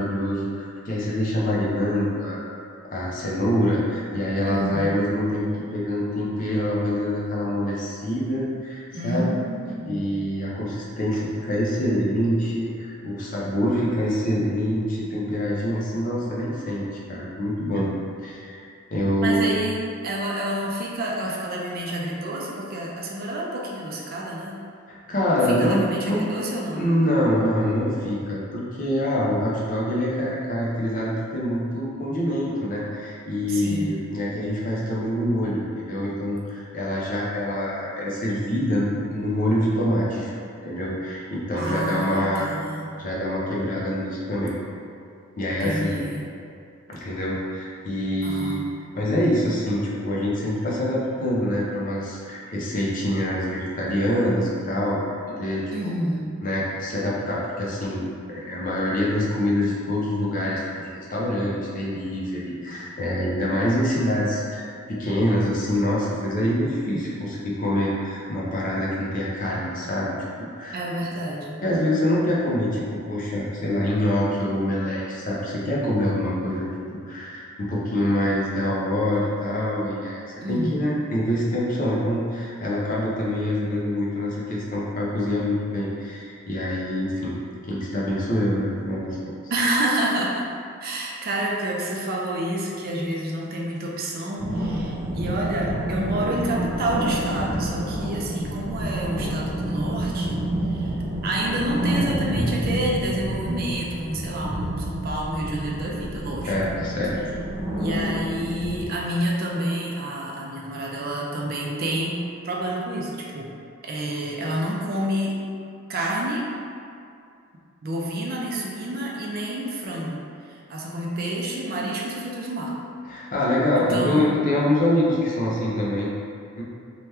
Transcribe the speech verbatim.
maravilhoso, que aí você deixa marinando a, a cenoura, e aí ela vai, ao mesmo tempo que pegando tempero, ela vai dando aquela amolecida, sabe? E a consistência fica excelente, o sabor fica excelente, temperadinho assim, nossa, nem sente, cara, muito bom. Mas Eu, aí ela, ela não fica, ela fica levemente agridoce, porque a a cenoura ela é um pouquinho adocicada, né? cara, Fica não, levemente não, agridoce ou não? não, não, não fica, porque ah, o hot dog ele é ca- caracterizado por ter muito condimento, né? E Sim. é que a gente faz também no molho, entendeu? Então, ela já, ela, ela é servida no molho de tomate, entendeu? Então já dá Ah, uma, tá. já dá uma quebrada nisso também. E aí, assim, Entendi. entendeu? E Aham. mas é isso assim, tipo, a gente sempre tá se adaptando, né, para umas receitinhas vegetarianas e tal, para poder, tipo, Uhum. né, se adaptar, porque assim, é, a maioria das comidas de todos os lugares hoje, restaurante, delivery, é, ainda mais em cidades pequenas, assim, nossa, coisa aí que é difícil conseguir comer uma parada que não tenha carne, sabe? Tipo, É verdade. e às vezes você não quer comer, tipo, poxa, sei lá, nhoque ou omelete, sabe? Você quer comer alguma coisa, tipo, um pouquinho mais da hora e tal, e aí você tem que, né, Uhum. tem ver se tem opção. Então, ela acaba também ajudando muito nessa questão, porque ela cozinha muito bem. E aí, enfim, quem se dá bem sou eu, né, no final das contas. Cara, pior que você falou isso, que às vezes não tem muita opção. E olha, eu moro em capital de estado, só que assim, como é um estado do norte, ainda não tem exatamente aquele desenvolvimento, como, sei lá, um São Paulo, um Rio de Janeiro da vida, lógico. Certo, certo. E aí, a minha também, a, a minha namorada, ela também tem problema com isso. Tipo, é, ela não come carne bovina, nem suína e nem frango. Ela só come peixe, mariscos e frutos do mar. Ah, legal. Eu tenho, Então, eu tenho alguns amigos que são assim também.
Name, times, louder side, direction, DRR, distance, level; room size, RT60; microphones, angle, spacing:
voice 1, 0.0-2.4 2.8-9.3 9.9-17.9 18.2-18.6 18.9-19.5 24.9-26.3 26.7-42.5 43.0-44.6 45.4-46.0 46.9-48.7 48.9-55.0 55.3-55.9 56.4-70.8 71.6-87.4 87.6-89.2 106.5-107.2 123.1-126.1 126.6-126.7, left 1 dB, 40° left, -5 dB, 0.5 m, -25 dB
voice 2, 4.5-5.0 8.9-10.2 17.7-17.9 19.2-24.6 25.5-27.0 33.5-34.0 41.5-42.9 45.6-46.2 48.2-48.7 55.7-56.3 70.7-71.6 80.4-80.9 89.5-90.5 90.8-100.4 100.7-106.5 107.8-113.5 113.8-115.4 115.9-116.5 117.8-122.7 123.8-124.3, right 1 dB, 45° right, -2 dB, 0.4 m, -29 dB
sound 1, 94.4-108.8, right 1 dB, 15° right, 1.0 m, -28 dB
2.8 x 2.2 x 3.3 m, 2.5 s
head